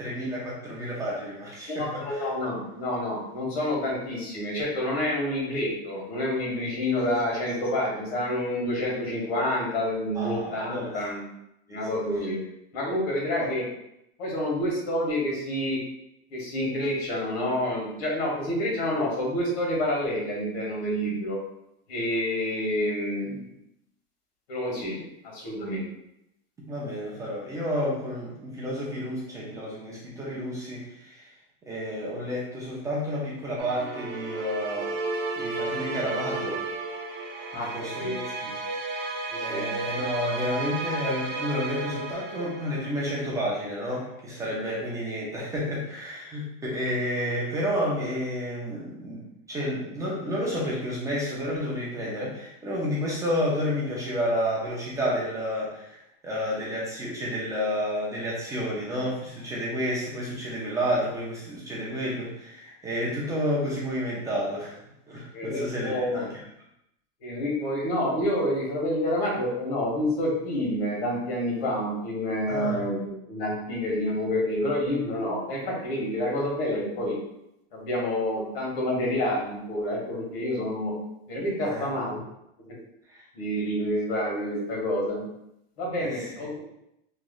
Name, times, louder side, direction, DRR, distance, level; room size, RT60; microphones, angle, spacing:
voice 1, 0.0-2.3 10.1-11.1 11.7-11.9 13.4-13.5 26.6-31.3 31.6-34.9 35.4-36.6 37.5-38.5 39.4-49.2 49.5-64.8 65.1-66.3 72.5-72.8 81.6-82.1 83.1-83.2 86.0-86.2, equal, 10° right, -5 dB, 0.3 m, -30 dB
voice 2, 1.7-11.2 11.7-12.4 12.7-13.6 14.2-15.8 16.3-21.4 21.9-23.4 24.5-25.8 37.5-37.7 38.0-38.2 39.3-39.7 65.3-66.3 67.2-77.2 77.7-80.9 81.3-82.2 83.3-85.2 85.8-86.6, left 1 dB, 80° left, -3 dB, 1.5 m, -28 dB
sound 1, 33.6-43.3, right 3 dB, 70° right, 0.7 m, -33 dB
3.0 x 2.0 x 3.7 m, 0.81 s
supercardioid pair, 160°, 30 cm